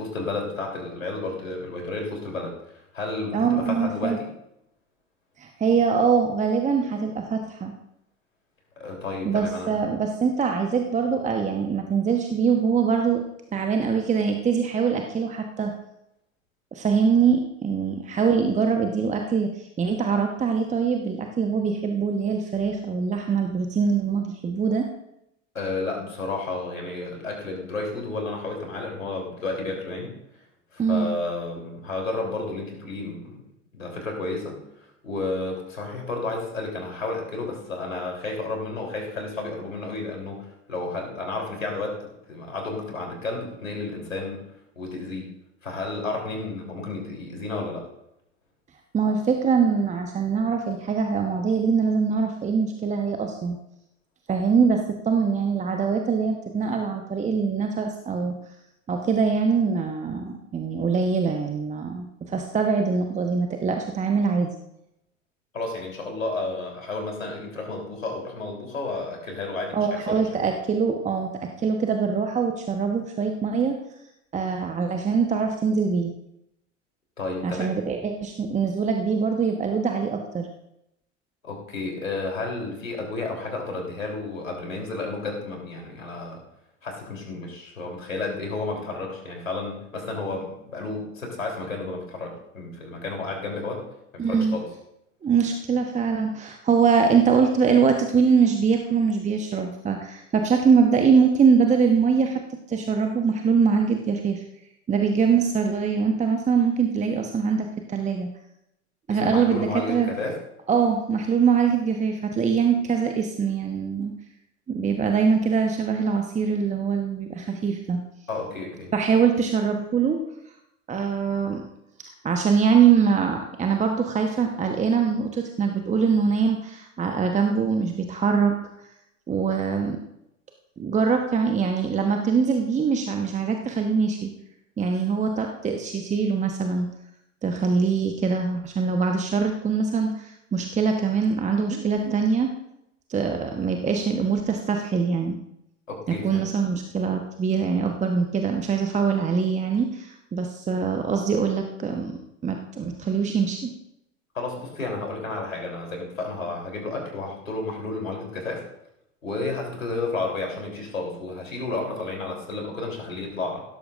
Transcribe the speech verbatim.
وسط البلد بتاعة العيادة البيط- البيطرية اللي في وسط البلد، هل اه بتبقى اه فاتحة فاكرة. دلوقتي؟ هي اه غالبا هتبقى فاتحة. آه، طيب تمام. بس انا بس انت عايزاك برضو آه، يعني ما تنزلش بيه وهو برضو تعبان قوي كده، يعني ابتدي حاول اكله حتى، فهمني يعني، حاول جرب اديله اكل. يعني انت عرضت عليه طيب الاكل اللي هو بيحبه، اللي هي الفراخ او اللحمة، البروتين اللي هما بيحبوه ده؟ أه لا بصراحة يعني الأكل الدراي فود هو اللي أنا حاولت معاه، لأن هو دلوقتي بياكله يعني. امم. فهجرب برضو اللي أنت بتقوليه، ده فكرة كويسة. وكنت صحيح برضو عايز أسألك، أنا هحاول أكله بس أنا خايف أقرب منه وخايف أخلي أصحابي يقربوا منه قوي، لأنه لو هل أنا أعرف إن في عدوات، عدوى ممكن تبقى عند الكلب تتنقل للإنسان وتأذيه، فهل أعرف منين إن هو ممكن يت- يأذينا ولا لأ؟ ما هو الفكرة ان عشان نعرف الحاجة هتبقى معدية لينا لازم نعرف ايه المشكلة هي اصلا، فاهمني؟ بس اطمن، يعني العدوات اللي هي بتتنقل عن طريق النفس او او كده يعني ما يعني قليلة، يعني ما فاستبعد النقطة دي، ما تقلقش، اتعامل عادي. خلاص يعني إن شاء الله آه، أحاول مثلا أجيب فراخ مطبوخة أو لحمة مطبوخة وأكلها له عادي، مش او هيحصل له حاول مشكلة. تأكله، او تأكله كده بالراحة وتشربه بشوية مية آه علشان تعرف تنزل بيه، طيب عشان ما تمام. تبقاش نزولك بيه برضو يبقى لود عليه اكتر. اوكي، آه، هل في ادويه او حاجه اقدر اديها له قبل ما ينزل؟ لانه بجد ما- يعني انا حاسك مش مش هو متخيله قد ايه هو ما بيتحركش، يعني فعلا مثلا هو بقاله ست ساعات في مكانه، هو ما بيتحركش في المكان، هو قاعد جنبي اهوت ما بيتحركش مم. خالص. مشكلة فعلا. هو انت قلت بقى الوقت طويل مش بياكل ومش بيشرب، ف... فبشكل مبدئي ممكن بدل المية حتى تشربه محلول معالجة جفاف، ده بيتجاب من الصيدلية، وانت مثلا ممكن تلاقيه اصلا عندك في التلاجة. اسمه اغلب محلول معالجه الدكاترة جفاف؟ اه محلول معالجة جفاف هتلاقيه يعني كذا اسم يعني، بيبقى دايما كده شبه العصير اللي هو اللي بيبقى خفيف ده، اه اوكي اوكي. فحاول تشربه له. آه عشان يعني ما انا برضو خايفة قلقانة من نقطة انك بتقول انه نايم على جنبه مش بيتحرك. وجرب كمان يعني لما بتنزل بيه مش ع- مش عايزاك تخليه ماشي، يعني هو ت- تشيله مثلا، تخليه كده عشان لو بعد الشر تكون مثلا مشكلة كمان عنده مشكلة تانية، ت- ما يبقاش الأمور تستفحل يعني، اوكي يكون مثلا فهمت. مشكلة كبيرة يعني أكبر من كده، مش عايزة أفول عليه يعني، بس آه، قصدي أقولك آم، ما ت- ما تخليهوش يمشي. خلاص بصي انا هقول لك انا على حاجه، انا زي ما اتفقنا ه- هجيب له اكل وهحط له محلول معالجه جفاف، وهاخده كده كده في العربيه عشان ما يمشيش خالص، وهشيله لو احنا طالعين على السلم او كده مش هخليه يطلع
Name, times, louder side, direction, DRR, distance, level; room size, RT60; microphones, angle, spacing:
voice 1, 0.0-4.3 8.8-9.7 25.5-30.2 30.7-33.4 33.7-34.6 35.0-44.4 44.8-45.3 45.6-47.9 65.5-70.3 77.2-77.8 81.4-86.4 86.8-93.8 94.1-94.7 109.1-110.4 118.3-118.9 145.9-146.4 154.3-158.6 159.2-163.6, left 3 dB, 80° left, 0 dB, 3.6 m, -32 dB
voice 2, 3.3-4.2 5.4-7.7 9.2-13.2 13.5-15.7 16.7-24.9 30.8-31.1 48.9-53.6 54.3-58.3 58.9-64.5 69.7-73.8 74.3-76.1 77.4-80.5 94.2-94.6 95.2-102.4 102.7-104.4 104.9-108.3 109.1-110.1 110.7-114.1 114.7-118.0 118.9-120.2 120.9-121.6 122.0-128.5 129.3-130.0 130.8-134.3 134.8-136.9 137.4-142.5 143.1-145.4 146.1-153.7, right 5 dB, 20° right, 4 dB, 1.1 m, -23 dB
16.5 x 13.0 x 2.6 m, 0.82 s
figure-of-eight pair, 80°, 39 cm